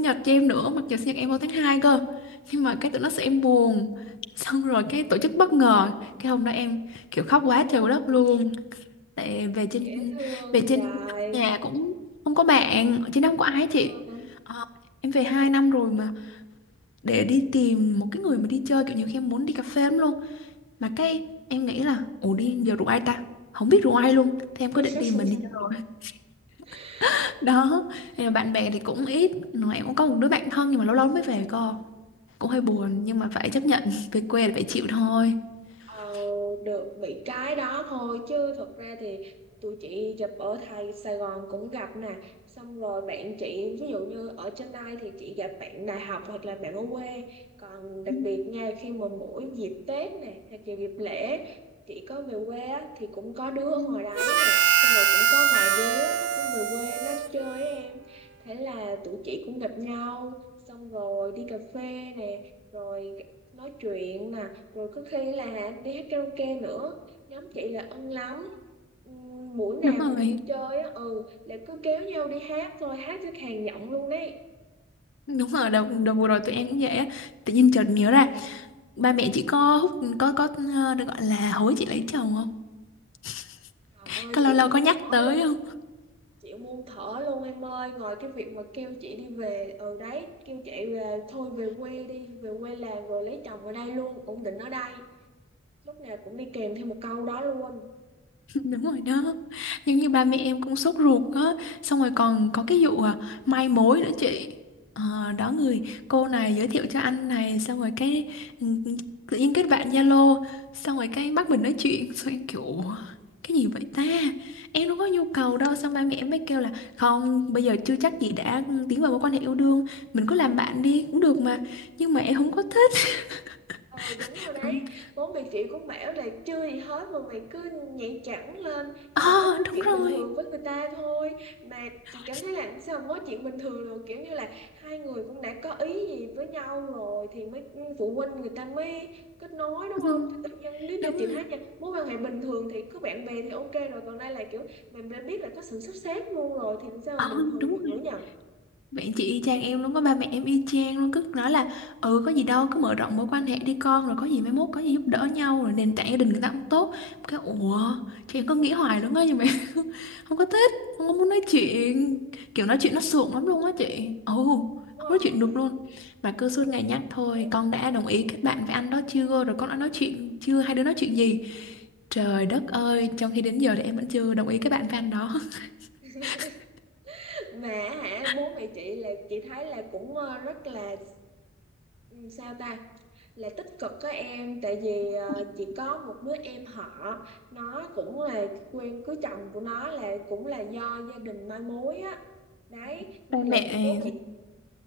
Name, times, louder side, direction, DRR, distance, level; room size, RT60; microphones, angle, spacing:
voice 1, 0.0-2.0 2.5-3.9 4.4-5.9 6.2-8.6 9.2-10.1 10.5-10.9 11.3-11.9 12.3-13.9 14.5-14.6 15.0-16.1 17.0-20.1 20.8-21.2 21.5-23.2 23.5-26.1 27.0-31.8 32.4-35.4 35.9-36.0 48.1-48.3 53.8-54.0 69.8-70.4 75.3-78.6 79.0-82.5 83.2-83.4 84.1-85.6 98.6-104.5 105.0-109.0 109.3-113.1 113.4-123.6 124.0-124.8 129.2-130.2 140.0-140.4 141.0-141.4 147.2-148.0 148.9-158.0 158.3-164.7 165.1-171.8 172.1-175.7 176.2-176.5 178.2-178.3 193.3-194.1, left 4 dB, 80° left, 13 dB, 0.6 m, -24 dB
voice 2, 9.8-11.4 13.8-14.3 24.7-25.5 26.7-27.1 32.6-32.8 35.9-39.3 39.6-51.6 51.9-60.4 60.7-62.4 62.7-63.3 63.5-66.9 67.3-68.6 69.0-70.1 70.5-74.4 84.0-84.8 85.0-85.4 86.4-95.0 95.8-97.8 123.9-140.2 140.6-148.2 165.0-165.5 167.2-167.5 176.0-176.6 177.0-181.0 182.1-182.8 183.2-192.2 192.7-194.1, right 2 dB, 30° right, 6 dB, 0.9 m, -34 dB
Harmonica, 54.1-57.9, right 10 dB, 60° right, 0.3 m, -23 dB
13.0 x 8.0 x 7.6 m, 1.2 s
head